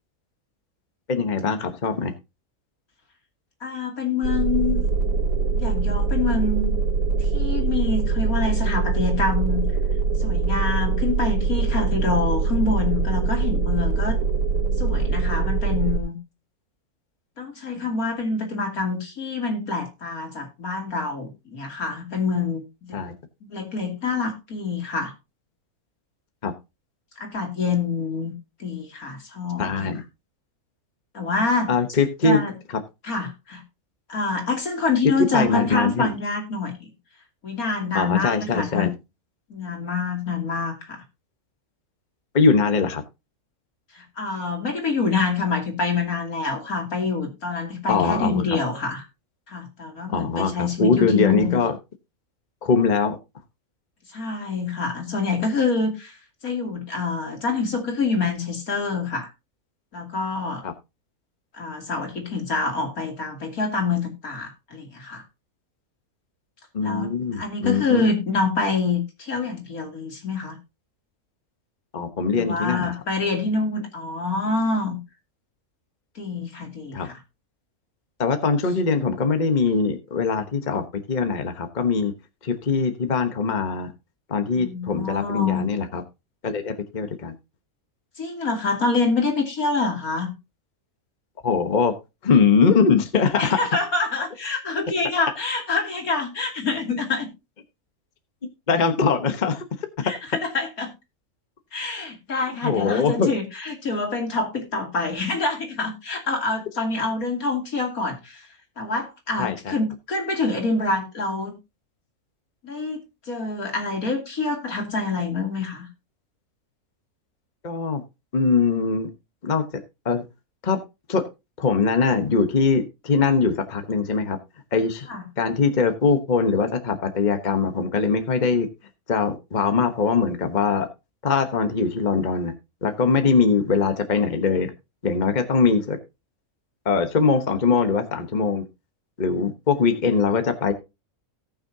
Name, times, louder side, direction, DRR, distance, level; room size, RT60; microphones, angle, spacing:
voice 1, 1.1-2.1 22.9-23.1 26.4-26.5 29.6-30.0 31.7-32.4 35.3-36.1 37.9-38.9 42.3-43.0 47.9-48.4 50.1-51.8 52.6-53.2 60.6-60.7 66.7-68.0 71.9-73.0 76.9-77.1 78.2-82.1 82.4-83.9 84.3-86.0 86.4-87.3 91.4-91.9 92.2-93.6 98.4-99.6 100.0-100.1 102.6-103.3 109.4-109.8 117.6-118.0 118.3-119.1 119.4-119.7 120.0-120.2 120.6-120.8 121.1-121.3 121.6-124.4 124.7-125.1 125.4-128.7 129.1-130.9 131.2-132.5 132.8-134.7 135.0-136.0 136.8-138.7 139.2-140.7, left 5 dB, 35° left, 7 dB, 1.2 m, -22 dB
voice 2, 3.6-4.8 5.5-6.7 7.2-9.7 10.2-14.2 14.8-16.2 17.4-23.0 23.4-25.1 27.2-28.3 28.6-29.7 31.1-31.7 32.2-32.5 33.0-33.6 34.1-36.8 37.4-38.9 39.5-41.0 43.9-49.0 49.5-51.6 54.1-56.2 56.4-59.3 59.9-60.6 61.6-65.2 66.8-70.6 72.3-75.0 76.1-77.2 84.5-85.7 88.2-90.3 93.4-97.3 100.0-100.9 101.7-108.5 108.8-111.6 112.6-115.9 125.1-125.2, left 4 dB, 75° left, 3 dB, 3.1 m, -26 dB
sound 1, 4.2-16.0, right 4 dB, 75° right, 1.5 m, -23 dB
18.0 x 6.3 x 2.8 m, 0.26 s
omnidirectional pair, 1.5 m